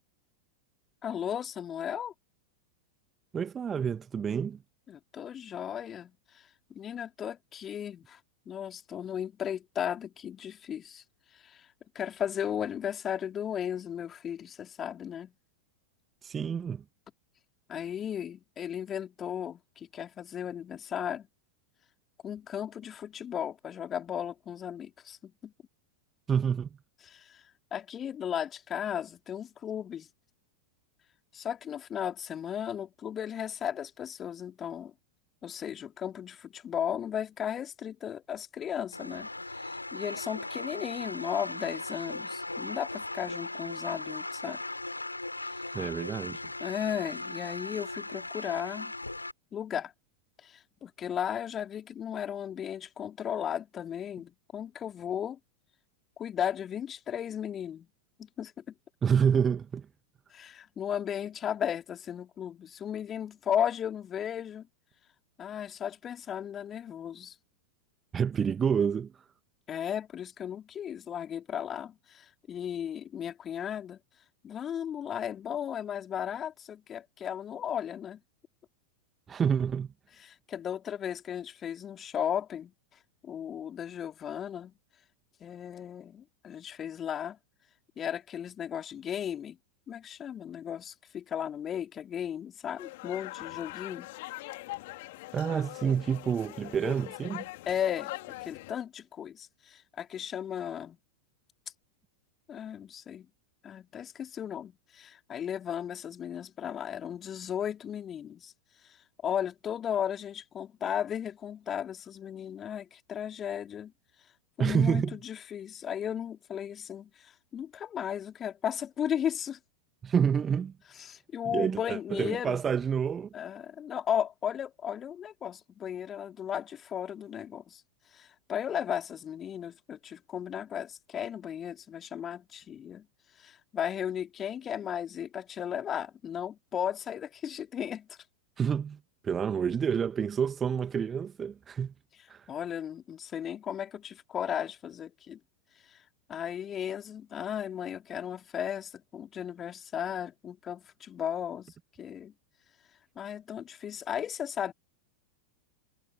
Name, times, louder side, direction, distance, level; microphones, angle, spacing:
voice 1, 1.0-2.1 4.9-8.2 8.5-11.0 11.3-11.7 11.9-15.3 17.7-21.3 22.2-25.5 27.0-27.4 27.7-30.1 31.3-34.9 35.4-44.6 46.6-48.9 49.5-49.9 50.4-55.4 56.2-57.9 58.2-58.5 60.3-64.7 65.4-67.3 69.7-74.0 74.4-78.2 80.2-82.7 83.2-84.7 85.4-87.4 88.0-89.6 89.9-94.1 97.7-98.1 98.4-101.0 102.5-103.3 103.6-108.5 108.8-109.0 109.2-113.9 114.6-119.6 121.0-122.7 123.3-127.8 128.1-133.1 133.4-138.2 142.5-145.4 145.9-146.0 146.3-152.3 153.2-154.7, left 9 dB, 25° left, 4.0 m, -35 dB
voice 2, 3.3-4.6 16.2-16.8 26.3-26.7 45.7-46.4 59.0-59.8 68.1-69.1 79.3-79.9 95.3-97.4 114.6-115.2 120.0-120.7 121.5-123.3 138.6-139.0 139.2-141.9 142.3-142.5, right 7 dB, 20° right, 2.1 m, -28 dB
sound 1, 38.9-49.3, left 2 dB, 85° left, 3.8 m, -38 dB
sound 2, 92.8-98.7, left 20 dB, 50° left, 3.6 m, -42 dB
figure-of-eight pair, 90°, 0 cm